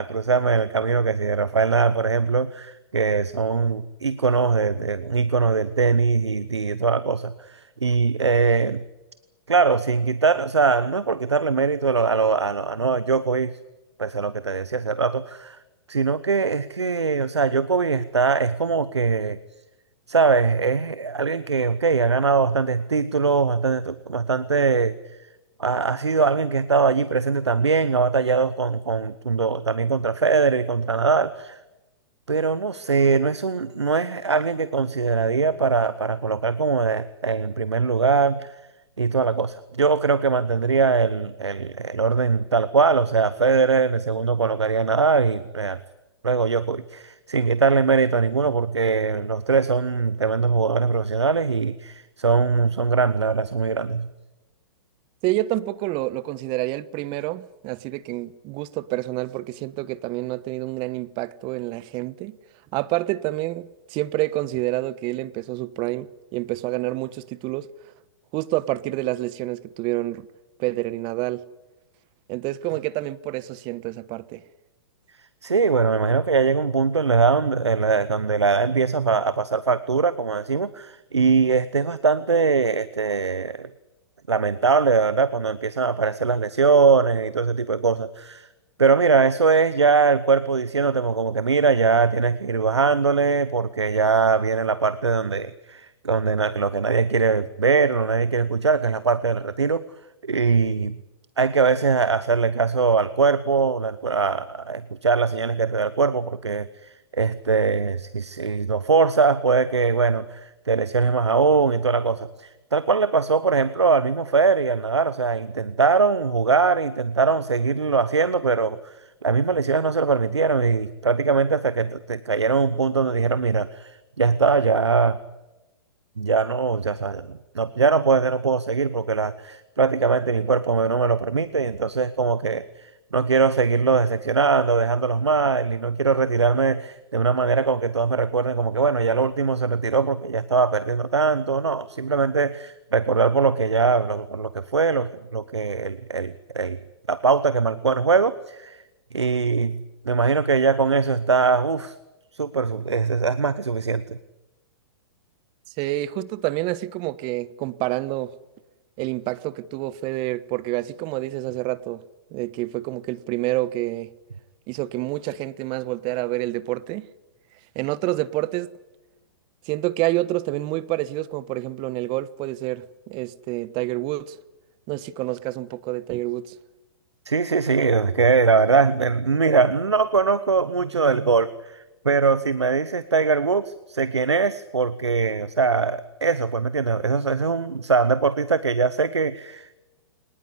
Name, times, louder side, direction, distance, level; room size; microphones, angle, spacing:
voice 1, 0.0-8.8 9.5-13.6 14.0-15.6 15.9-19.4 20.1-25.0 25.6-31.6 32.3-38.5 39.0-45.8 46.2-54.1 75.4-83.7 84.3-88.5 88.8-99.8 100.2-101.0 101.4-118.9 119.2-125.2 126.2-146.8 147.1-148.8 149.1-151.9 152.3-154.2 177.3-189.8, right 5 dB, 90° right, 0.9 m, -21 dB
voice 2, 55.2-62.4 62.7-67.7 68.3-70.3 70.6-71.4 72.3-74.4 155.8-158.3 159.0-162.0 162.3-164.1 164.7-167.1 167.7-168.7 169.7-174.4 174.9-176.5, right 18 dB, 35° right, 1.2 m, -28 dB
23.5 x 20.0 x 9.9 m
hypercardioid pair, 115°, 14 cm